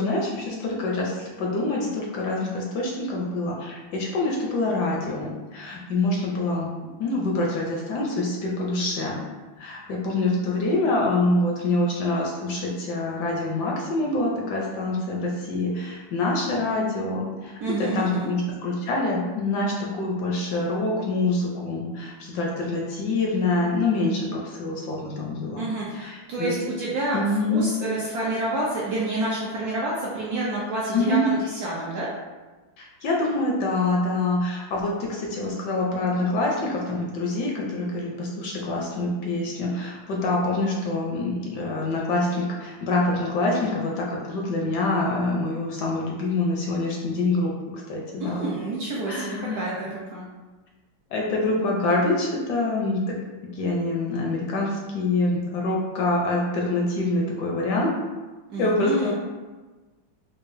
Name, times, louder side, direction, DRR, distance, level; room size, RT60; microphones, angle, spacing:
voice 1, 0.0-6.7 7.0-9.2 9.6-25.6 25.9-26.5 27.1-27.6 30.9-31.2 32.8-48.5 49.1-49.6 51.1-53.2 53.5-57.9 58.6-59.1, left 2 dB, 70° left, -2 dB, 1.1 m, -26 dB
voice 2, 17.6-18.3 25.6-27.2 27.5-32.1 48.2-50.3 58.5-59.1, right 2 dB, 70° right, -5 dB, 0.9 m, -28 dB
4.8 x 2.3 x 2.5 m, 1.2 s
omnidirectional pair, 2.1 m